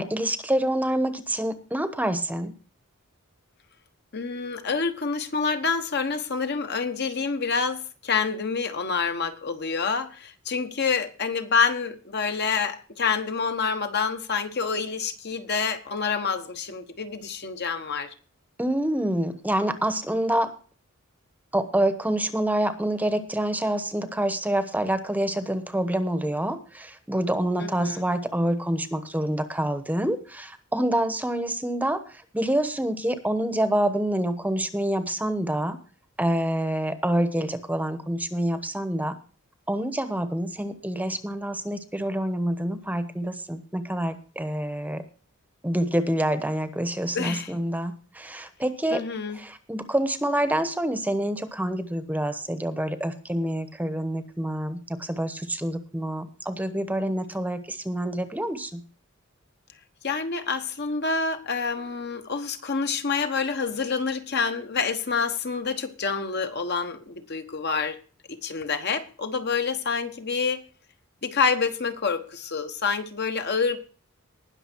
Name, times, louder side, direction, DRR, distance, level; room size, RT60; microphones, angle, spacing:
voice 1, 0.0-2.5 18.6-20.5 21.5-35.8 36.2-39.1 39.7-45.0 45.6-49.0 49.3-58.8, right 1 dB, 10° right, 10 dB, 1.0 m, -27 dB
voice 2, 4.1-18.1 27.6-28.1 47.1-47.5 48.9-49.4 60.0-68.0 68.3-70.6 71.2-73.8, left 5 dB, 50° left, 7 dB, 1.3 m, -27 dB
19.5 x 6.6 x 4.5 m, 0.38 s
head